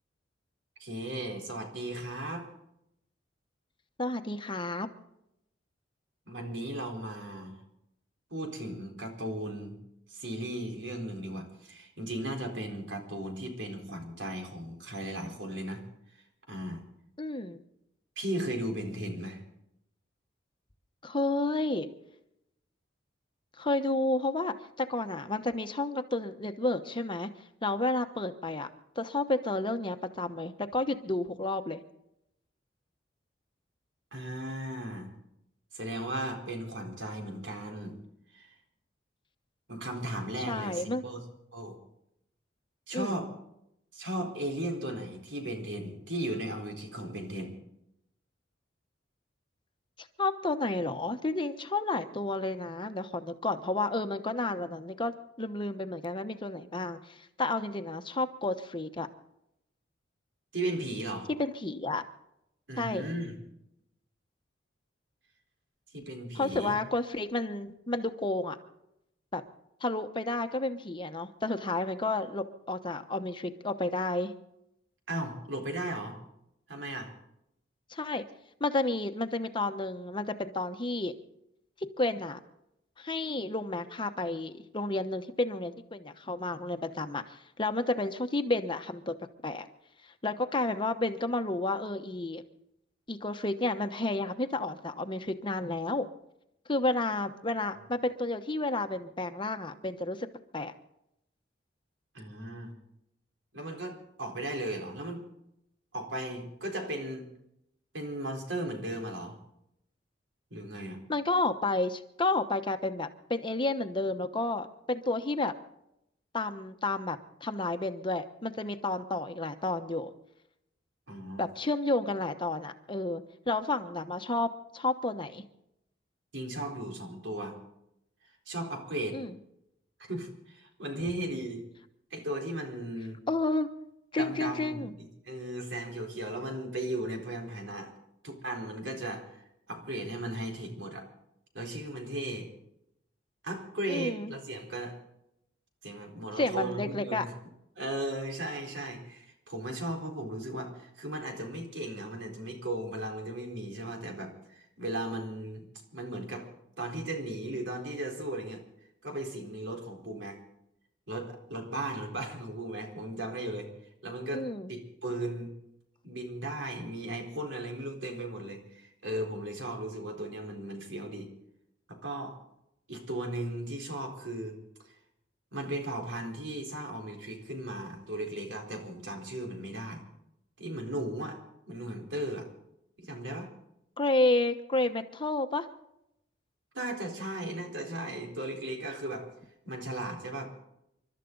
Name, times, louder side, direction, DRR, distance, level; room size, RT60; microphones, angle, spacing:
voice 1, 0.8-2.5 6.3-7.6 8.3-9.8 10.1-15.8 16.1-16.8 18.2-19.4 34.1-35.2 35.7-38.0 38.3-38.5 39.7-41.2 41.5-41.8 42.9-43.3 43.9-47.6 60.5-61.3 62.7-63.3 65.9-66.8 75.1-76.2 76.7-77.1 102.1-102.7 103.5-105.3 105.9-107.3 107.9-109.4 110.5-111.0 121.1-121.5 126.3-127.6 128.5-129.2 130.1-131.6 132.1-133.2 134.2-137.9 138.2-141.1 141.5-142.5 143.4-144.9 145.8-147.3 147.8-155.7 155.9-156.5 156.8-158.6 159.0-160.4 161.1-163.7 164.0-165.5 166.0-171.3 171.9-172.4 172.9-174.6 174.9-175.0 175.5-180.0 180.6-181.4 181.7-182.5 183.0-183.5 186.7-189.3 189.6-190.5, right 1 dB, 85° right, 2 dB, 4.1 m, -36 dB
voice 2, 4.0-4.9 17.2-17.6 21.0-21.9 23.6-27.3 27.6-28.7 29.0-31.8 40.5-41.0 42.9-43.1 50.2-59.1 61.4-62.1 62.8-63.1 66.3-68.6 69.3-69.4 69.8-74.3 77.9-78.2 78.6-81.1 82.0-82.4 83.0-89.1 89.4-89.7 90.2-92.4 93.1-96.1 96.7-100.3 100.5-100.7 111.1-115.5 116.3-120.1 121.4-125.4 129.1-129.3 133.3-133.7 134.1-134.9 143.9-144.3 146.4-147.2 164.3-164.7 184.0-185.7, left 2 dB, 25° left, 8 dB, 1.0 m, -31 dB
28.5 x 12.5 x 3.9 m, 0.80 s
head